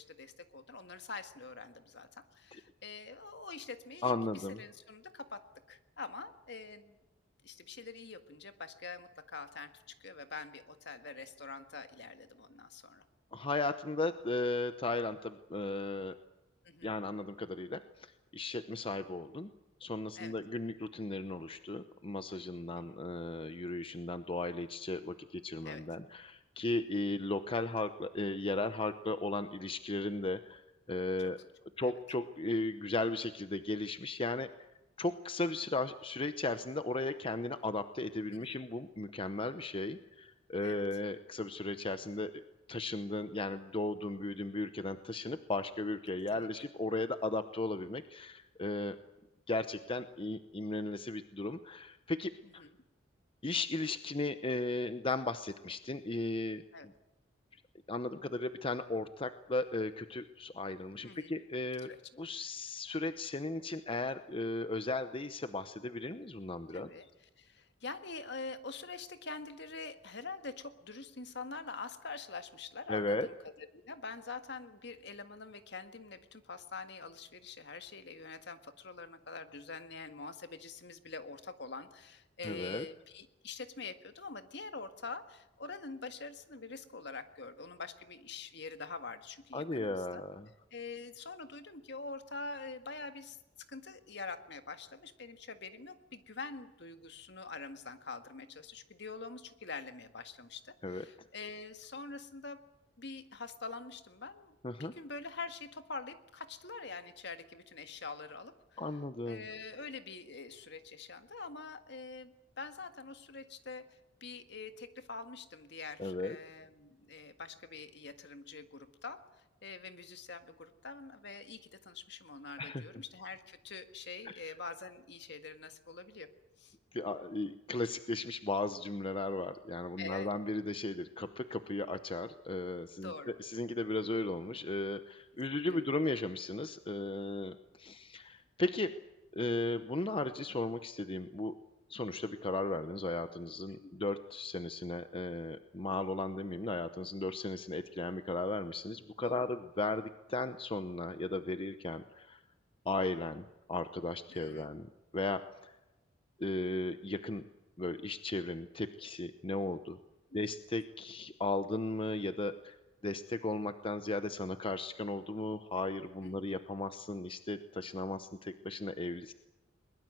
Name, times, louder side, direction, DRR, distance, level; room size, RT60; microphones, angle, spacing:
voice 1, 0.0-7.0 7.4-13.0 16.6-16.9 20.2-20.4 22.8-23.0 25.6-25.8 31.8-31.9 38.3-38.6 40.6-40.8 46.3-46.5 52.4-52.8 56.7-56.9 61.0-61.3 61.8-62.0 66.7-90.2 90.7-93.4 93.7-102.6 103.0-108.8 109.2-126.3 126.6-126.8 130.0-130.3 133.0-133.3 135.5-136.0 149.2-149.4 154.3-154.7 160.3-160.4 166.2-166.4, left 4 dB, 60° left, 9 dB, 1.8 m, -45 dB
voice 2, 4.0-4.6 13.3-16.1 16.8-19.5 19.8-30.6 30.9-31.4 31.8-34.5 35.0-42.4 42.7-49.0 49.5-52.7 53.4-56.6 57.9-66.9 72.9-73.3 82.4-82.8 89.5-90.5 100.8-101.1 104.6-104.9 108.8-109.4 116.0-116.4 122.6-122.8 124.2-124.4 126.9-138.9 139.3-141.5 141.9-152.4 152.8-155.8 156.4-157.4 157.8-160.0 160.3-162.8 163.0-169.3, left 2 dB, 30° left, 11 dB, 0.8 m, -36 dB
22.0 x 21.0 x 7.8 m, 0.99 s
head